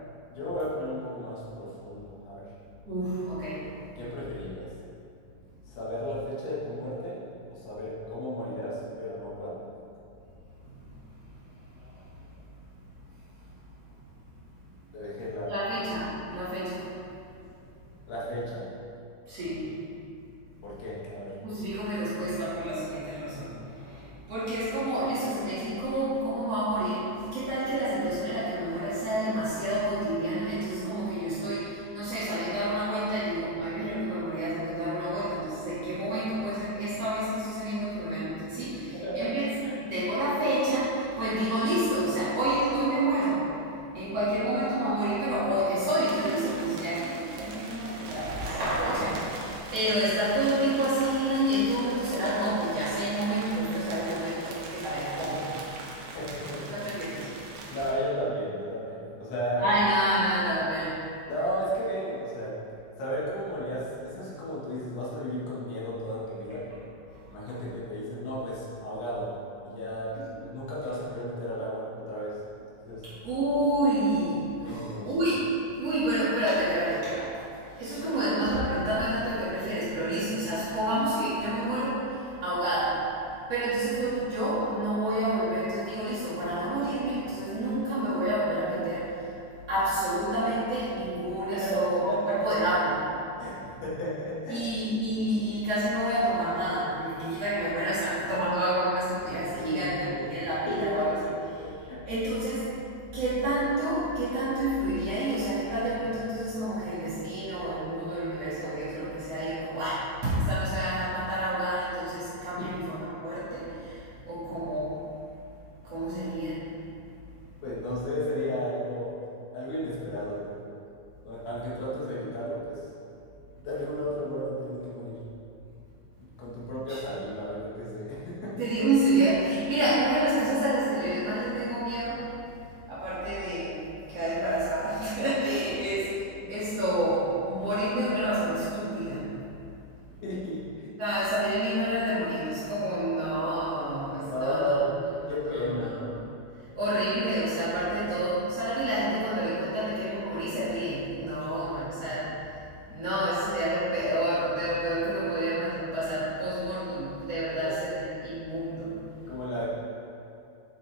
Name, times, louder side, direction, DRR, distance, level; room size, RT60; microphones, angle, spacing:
voice 1, 0.3-2.5 4.0-4.7 5.7-7.2 7.5-9.7 14.9-15.5 18.1-18.7 19.4-19.6 20.6-21.4 38.9-39.8 56.2-56.8 57.7-59.7 61.3-62.6 63.0-66.7 67.3-69.3 69.7-72.4 72.9-73.1 74.6-75.1 91.5-92.4 93.4-94.7 99.6-100.4 100.7-101.0 101.3-102.1 112.6-112.7 117.6-120.6 121.2-122.9 123.6-125.2 126.2-128.6 140.2-141.0 144.3-145.0 145.3-146.2 148.0-148.2 151.4-151.5 157.5-157.8 159.3-159.7, equal, 75° left, -7 dB, 3.7 m, -33 dB
voice 2, 2.9-3.6 15.5-16.8 19.3-19.6 21.4-23.5 23.8-24.0 24.3-39.5 39.8-43.4 43.9-55.5 56.8-57.3 59.6-61.0 70.2-70.3 73.2-75.4 75.8-77.3 77.8-82.0 82.4-83.0 83.5-89.1 89.7-93.0 94.5-101.2 102.1-102.6 103.1-113.7 114.3-114.9 115.8-116.6 126.9-127.0 128.6-132.2 132.9-133.8 134.1-139.2 141.0-144.7 145.3-145.7 146.7-152.3 152.9-158.0 158.2-158.9, right 1 dB, 45° right, -11 dB, 2.7 m, -29 dB
sound 1, 46.0-57.9, right 3 dB, 70° right, 2.3 m, -42 dB
9.5 x 7.8 x 3.5 m, 2.6 s
omnidirectional pair, 4.7 m